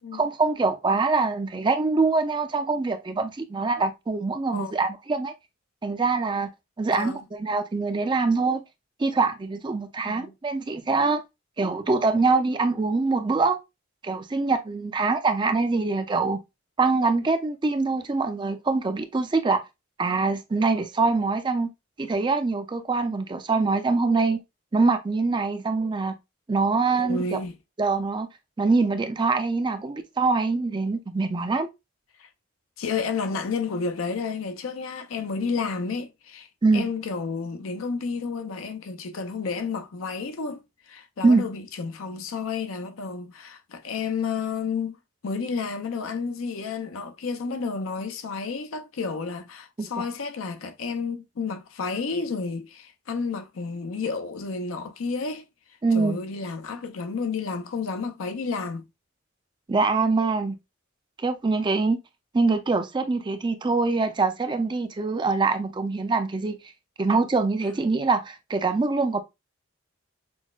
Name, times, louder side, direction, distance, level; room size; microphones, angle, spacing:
voice 1, 0.1-5.3 5.8-6.5 6.8-8.6 9.0-11.2 11.6-13.6 14.0-16.4 16.8-19.6 20.0-21.7 22.0-24.4 24.7-26.1 26.5-27.4 27.8-28.3 28.6-31.7 36.6-36.9 41.2-41.4 49.8-50.1 55.8-56.2 59.7-60.6 61.2-62.0 62.3-66.6 67.0-69.2, right 3 dB, 25° right, 0.4 m, -24 dB
voice 2, 6.9-7.2 10.0-10.3 26.9-27.6 32.2-32.3 32.8-36.5 36.7-45.0 45.2-55.4 55.9-58.8, left 4 dB, 80° left, 0.5 m, -31 dB
6.1 x 2.0 x 2.3 m
head